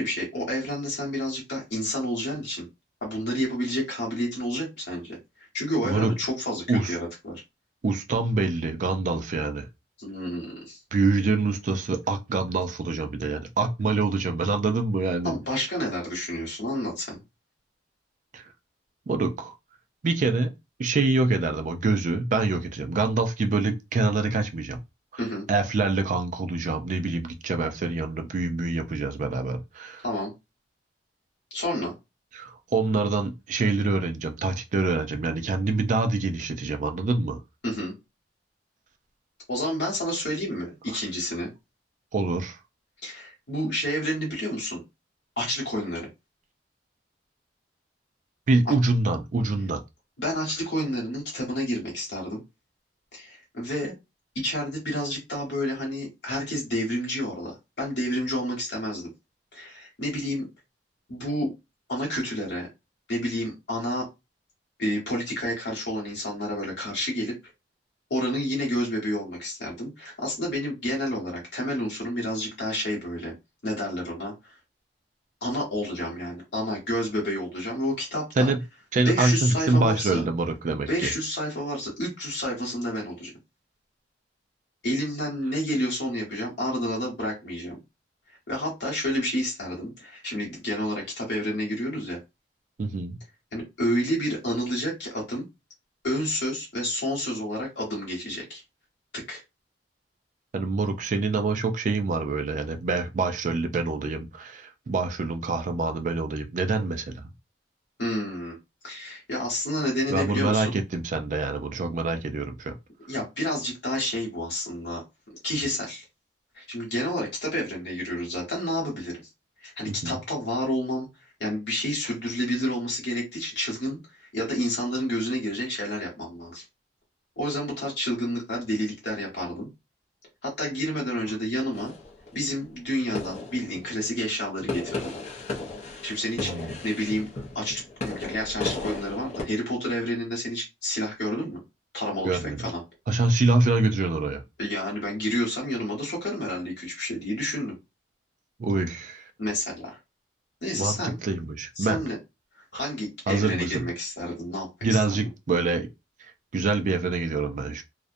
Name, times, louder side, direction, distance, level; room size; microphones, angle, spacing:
voice 1, 0.0-2.6 3.0-5.2 5.5-7.4 10.0-10.8 15.2-17.2 25.2-25.5 30.0-30.3 31.5-31.9 37.6-37.9 39.5-41.5 43.0-44.8 45.4-46.1 48.7-48.8 50.2-52.4 53.1-53.9 54.3-59.1 59.5-60.5 61.1-61.5 61.9-62.7 63.1-64.1 64.8-67.3 68.1-73.3 73.6-74.3 75.4-78.5 79.0-80.2 80.9-83.3 84.8-87.8 88.5-92.2 93.5-95.4 96.0-98.6 99.3-99.4 108.0-108.6 108.8-110.7 113.1-115.0 115.4-116.0 116.5-119.2 119.6-121.1 121.4-124.0 124.3-126.6 127.4-129.7 130.4-131.9 132.3-135.2 136.0-137.3 137.5-141.6 141.9-142.3 142.6-142.8 144.6-147.7 149.4-150.0 150.6-151.2 151.8-152.2 152.7-155.2, equal, 80° left, 1.0 m, -29 dB
voice 2, 7.8-9.7 10.9-15.3 18.3-18.4 19.1-19.5 20.0-20.5 20.8-24.8 25.5-30.0 32.3-37.4 40.9-41.0 42.1-42.6 48.5-49.8 78.4-78.6 78.9-81.1 92.8-93.2 100.5-107.2 110.1-112.7 120.0-120.1 136.4-136.8 142.3-142.6 143.1-144.4 148.6-149.2 150.8-152.0 152.7-152.8 153.3-153.8 154.8-155.9 156.5-157.8, right 3 dB, 45° right, 0.3 m, -25 dB
sound 1, 131.7-132.5 133.1-134.2 134.6-139.4, left 3 dB, 40° left, 0.4 m, -35 dB
2.4 x 2.1 x 2.6 m
head